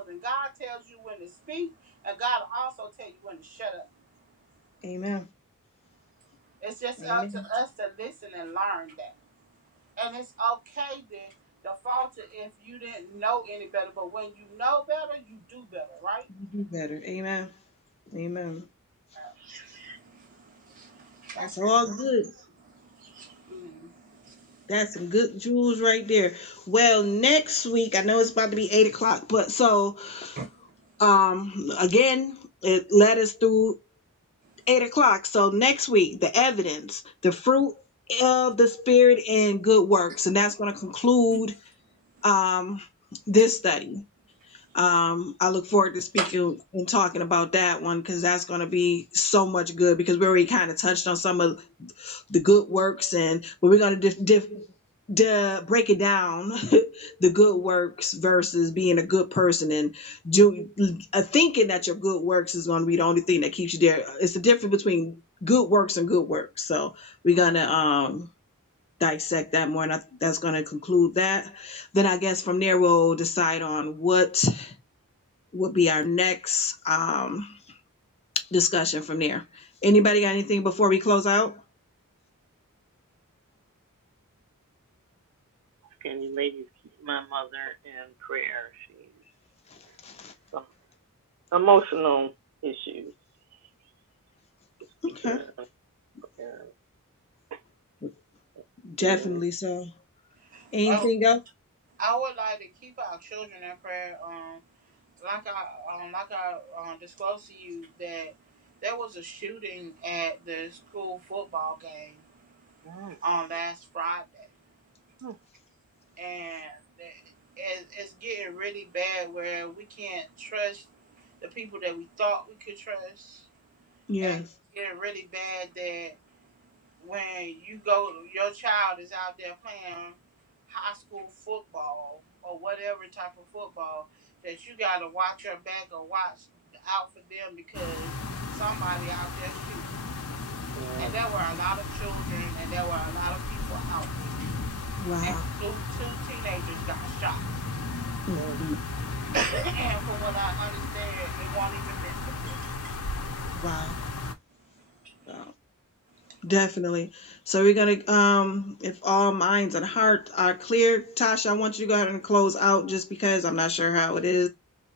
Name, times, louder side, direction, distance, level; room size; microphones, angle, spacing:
voice 1, 0.0-1.7 2.0-3.9 6.6-9.1 10.0-11.3 11.6-16.3 19.1-22.0 23.0-24.4 30.4-30.5 41.3-41.4 46.2-46.3 100.5-101.1 102.0-104.6 105.2-108.3 108.8-112.2 113.2-114.5 116.2-117.2 117.6-120.8 121.4-123.4 124.2-124.4 124.8-126.1 127.0-130.1 130.7-134.0 134.4-136.3 136.8-138.1 138.5-139.9 141.0-144.5 145.2-147.4 149.3-152.1 152.4-152.9 155.3-155.4, right 4 dB, 40° right, 0.8 m, -33 dB
voice 2, 4.8-5.2 7.0-7.3 16.5-17.5 18.1-18.6 21.4-22.3 24.7-30.4 31.0-33.8 34.7-37.7 38.1-41.5 42.2-42.9 43.3-44.0 44.7-54.6 55.1-65.2 65.4-68.3 69.0-74.7 75.5-77.5 78.5-79.4 79.8-81.6 90.1-90.3 95.0-95.4 98.8-99.9 100.7-101.4 124.1-124.5 145.0-145.4 148.3-149.2 153.6-154.0 155.3-155.4 156.4-164.5, left 3 dB, 30° left, 0.4 m, -23 dB
voice 3, 86.0-86.6 87.0-88.7 90.5-90.6 91.5-92.3 92.6-93.1 95.2-95.4 96.4-96.6 99.0-99.4 112.9-113.1 115.2-115.3 140.8-141.1 148.4-148.6, right 7 dB, 85° right, 0.4 m, -27 dB
sound 1, 137.7-154.3, left 3 dB, 85° left, 0.6 m, -34 dB
2.9 x 2.1 x 2.9 m
head